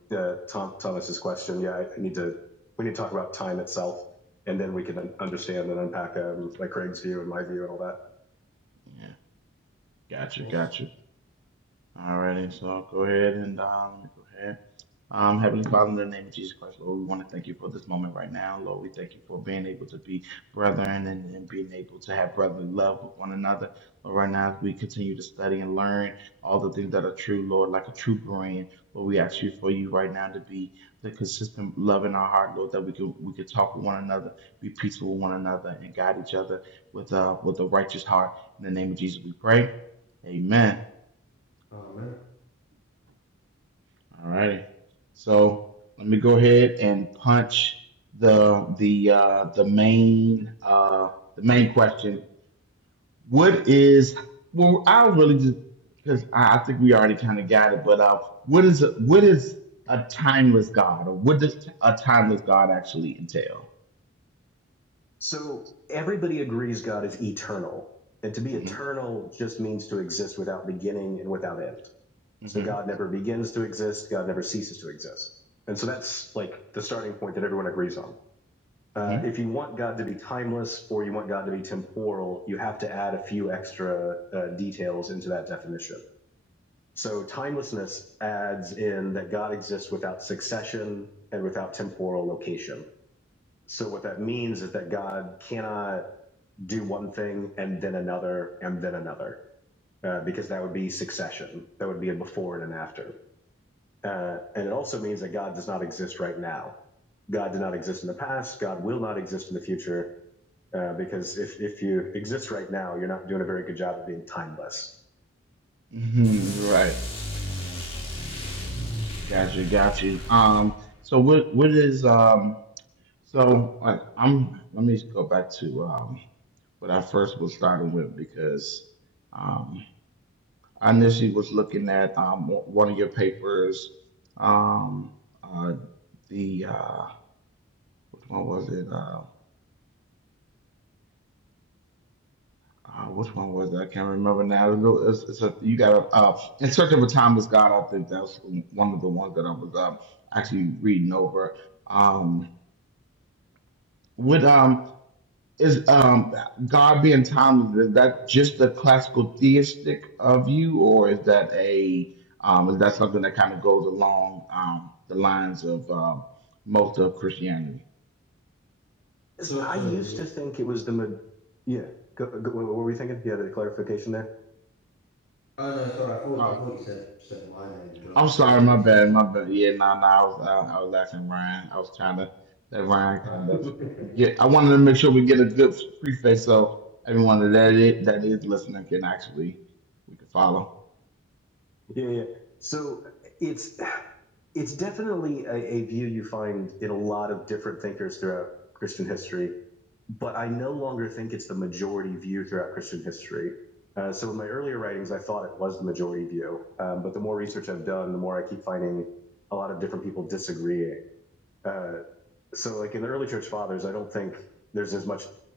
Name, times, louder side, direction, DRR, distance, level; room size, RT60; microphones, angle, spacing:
voice 1, 0.1-2.3 2.8-4.0 4.5-7.9 65.2-65.6 65.9-67.8 68.2-71.8 72.5-75.3 75.7-76.5 76.7-78.1 78.9-86.0 87.0-91.1 91.3-92.8 93.7-96.0 96.6-99.4 100.0-103.1 104.0-106.7 107.3-110.0 110.7-114.9 169.4-171.2 171.7-171.9 172.2-174.3 183.6-183.7 192.0-192.3 192.6-193.1 193.4-194.0 194.5-198.5 198.8-199.5 200.2-203.5 204.0-209.0 209.5-211.0 211.6-212.1 212.5-214.4 214.7-215.3, equal, 10° left, 3 dB, 2.0 m, -31 dB
voice 2, 10.1-10.9 12.0-14.1 14.3-14.6 15.1-23.6 24.0-28.7 28.9-30.7 31.0-34.3 34.6-36.6 36.9-38.3 38.6-39.7 40.2-40.8 44.2-44.6 45.3-45.6 46.0-47.7 48.1-52.2 53.3-54.2 54.5-55.6 56.1-59.5 59.9-61.5 61.8-63.6 68.6-68.7 72.4-72.7 79.0-79.3 115.9-117.0 119.3-120.7 121.1-122.6 123.3-126.2 126.8-128.8 129.3-129.8 130.8-133.9 134.4-135.1 135.4-135.9 136.3-137.2 138.3-139.2 142.9-150.0 150.3-151.6 151.9-152.5 154.2-154.8 155.6-162.1 162.4-166.2 166.7-167.8 176.4-176.6 178.2-182.3 182.7-183.6 184.2-186.7 187.0-189.5 190.3-190.7, right 3 dB, 65° right, 14 dB, 1.0 m, -21 dB
voice 3, 41.7-42.1 169.4-170.2 175.6-178.8 179.0-179.2 183.2-183.9 184.2-184.3, left 1 dB, 60° left, -3 dB, 6.7 m, -34 dB
Reece Drop, 116.2-121.0, equal, 30° left, 4.8 m, -33 dB
24.0 x 20.5 x 5.4 m, 0.75 s
head